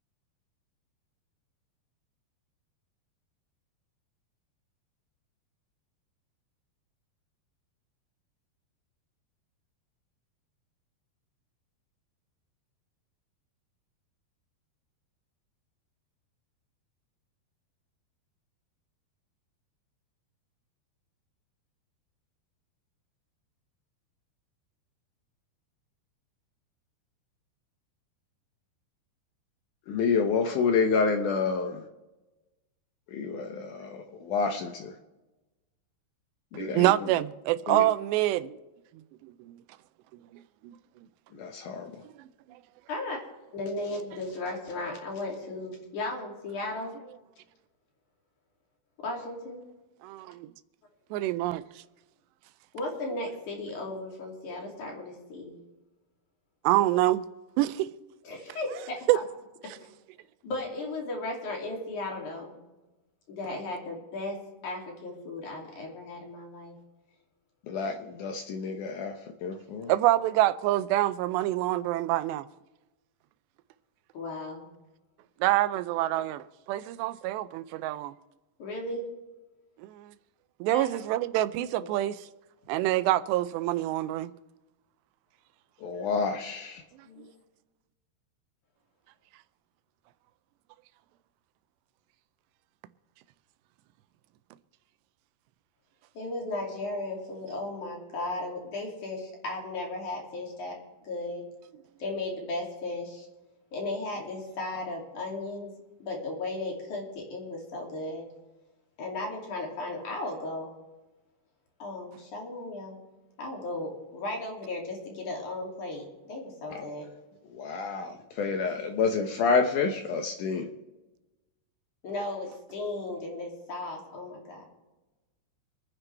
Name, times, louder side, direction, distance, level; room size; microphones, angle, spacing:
voice 1, 29.9-31.8 33.1-34.9 36.5-36.9 37.7-37.8 41.4-41.9 67.7-69.1 69.4-69.9 85.8-86.8 117.5-120.7, left 5 dB, 80° left, 1.8 m, -28 dB
voice 2, 36.5-38.6 39.2-39.6 40.6-40.8 50.0-50.5 51.1-51.6 56.6-57.3 57.6-57.9 59.1-59.2 69.9-72.5 75.4-78.1 79.8-80.1 80.6-82.2 82.7-84.3, right 15 dB, 90° right, 2.8 m, -26 dB
voice 3, 43.5-47.0 49.0-49.6 52.7-55.6 58.2-59.0 60.4-62.5 63.3-64.4 64.6-66.8 74.1-74.7 78.6-79.0 80.7-81.0 81.8-81.9 87.0-87.3 96.2-100.8 101.0-101.4 102.0-103.3 103.7-105.7 106.0-108.3 109.0-110.7 111.8-113.0 113.4-117.0 122.0-124.6, left 2 dB, 50° left, 3.9 m, -35 dB
26.5 x 9.8 x 3.4 m
omnidirectional pair, 4.8 m